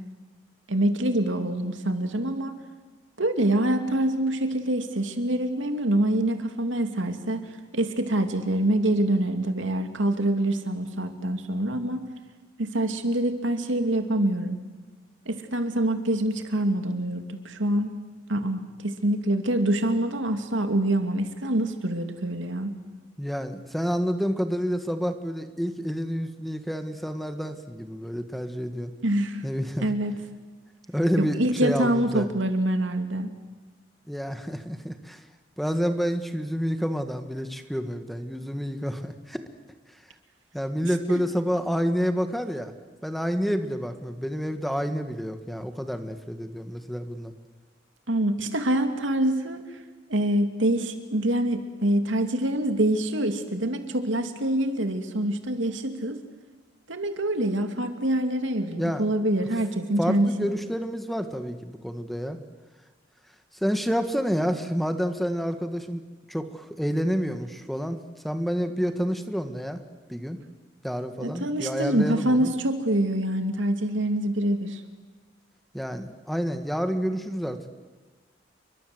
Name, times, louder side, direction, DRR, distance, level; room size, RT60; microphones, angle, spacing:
voice 1, 0.7-2.6 3.2-7.5 7.7-12.1 12.6-14.6 15.3-18.0 18.3-22.7 29.0-29.4 29.8-30.2 31.2-33.3 41.1-41.2 48.1-49.7 50.1-56.2 56.9-60.6 71.2-74.8, right 1 dB, 85° right, 7 dB, 2.6 m, -25 dB
voice 2, 23.2-28.9 29.4-29.9 30.9-32.3 34.1-35.2 35.6-39.4 40.5-42.7 43.0-47.3 58.8-59.0 60.0-62.4 63.6-66.0 66.3-68.0 68.2-69.8 70.1-70.4 70.8-72.5 75.7-77.7, equal, ahead, 8 dB, 1.5 m, -29 dB
29.0 x 24.0 x 7.9 m, 1.3 s
head